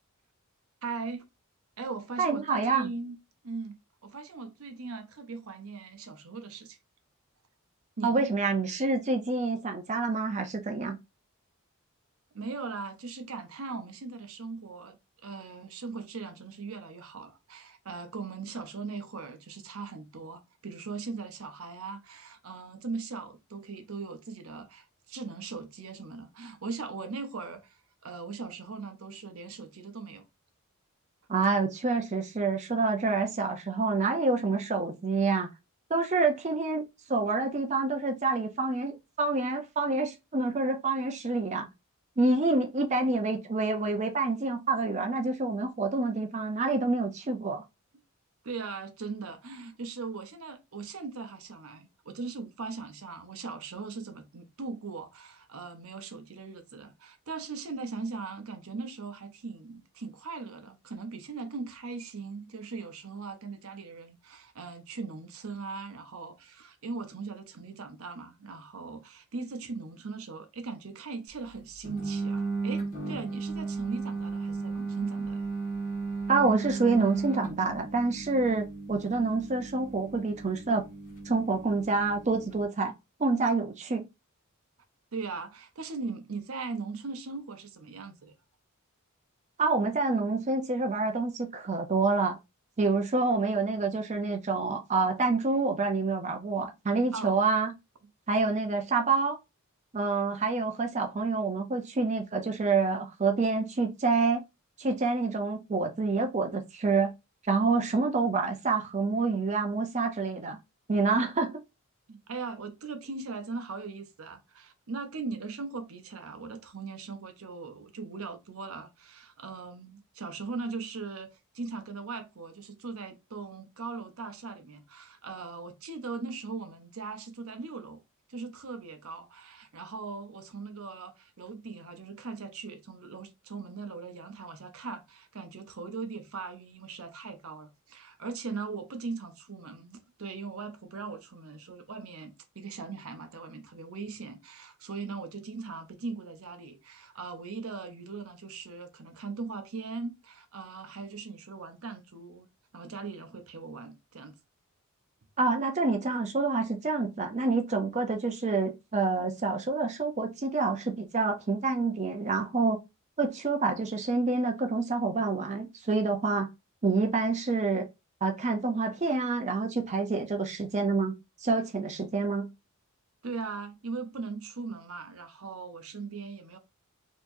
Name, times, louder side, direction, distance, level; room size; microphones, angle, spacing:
voice 1, 0.8-1.2 1.8-3.2 3.4-6.8 8.0-8.3 12.3-30.3 48.4-75.4 85.1-88.3 97.1-97.5 112.1-128.0 128.3-152.5 152.7-154.4 173.2-176.6, right 4 dB, 70° right, 0.7 m, -39 dB
voice 2, 2.2-2.9 8.0-11.0 31.3-35.5 35.9-41.7 42.2-47.6 76.3-80.8 81.3-82.9 83.2-84.0 89.6-92.4 92.8-97.7 98.3-99.4 99.9-104.4 104.8-107.1 107.5-110.6 110.9-111.6 155.4-162.8 163.2-166.5 166.8-167.9 168.2-171.1 171.4-172.5, right 3 dB, 30° right, 0.5 m, -27 dB
sound 1, 71.8-82.7, right 4 dB, 40° left, 1.7 m, -35 dB
4.4 x 2.9 x 2.6 m
head